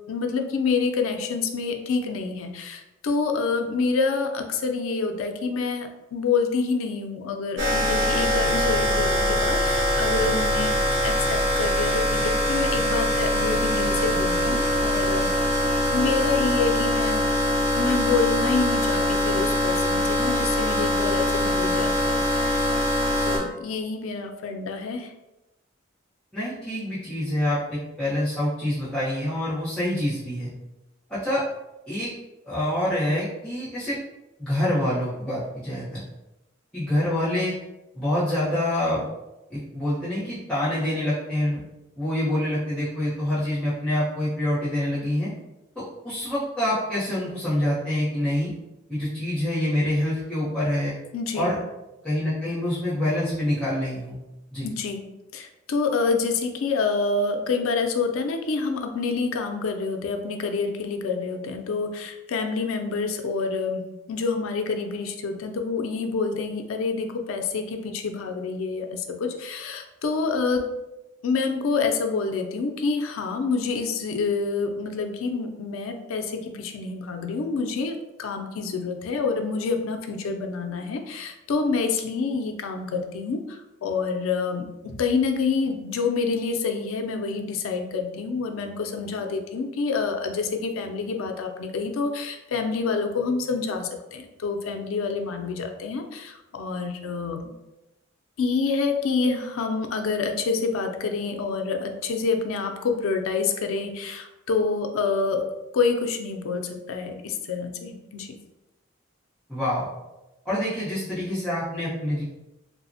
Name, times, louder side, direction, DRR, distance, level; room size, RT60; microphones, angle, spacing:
voice 1, 0.1-15.3 15.8-17.2 17.7-22.8 23.2-25.1 51.1-51.5 54.6-63.8 64.1-70.7 71.2-97.5 98.4-105.5 105.7-108.4, left 4 dB, 90° left, 5 dB, 0.4 m, -27 dB
sound 1, 7.6-23.4, equal, 60° right, 0.9 m, -23 dB
voice 2, 26.3-30.5 31.1-31.4 31.9-32.1 32.4-34.0 34.4-36.0 36.7-37.5 38.0-39.1 39.5-41.6 42.0-45.3 45.8-48.5 48.9-50.9 51.3-51.6 52.0-54.1 54.5-54.7 109.5-109.9 110.4-112.2, left 1 dB, 5° left, -11 dB, 0.6 m, -26 dB
3.2 x 2.0 x 2.6 m, 0.96 s
head